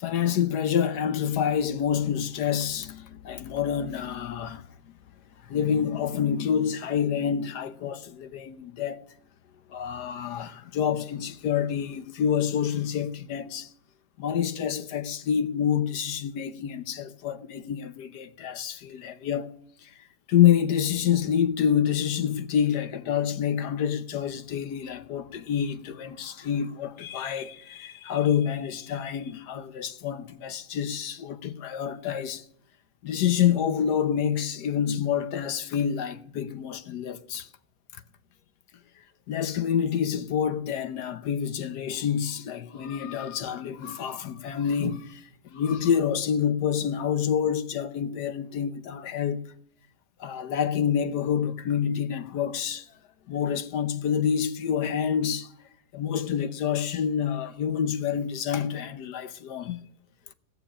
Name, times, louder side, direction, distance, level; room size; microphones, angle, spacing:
voice 1, 0.0-4.6 5.4-9.0 9.7-13.7 14.2-19.5 19.8-19.9 20.3-32.4 33.0-37.5 39.3-49.4 50.2-52.9 53.3-55.5 55.9-59.8, left 8 dB, 70° left, 1.3 m, -27 dB
17.0 x 7.1 x 10.0 m
omnidirectional pair, 1.9 m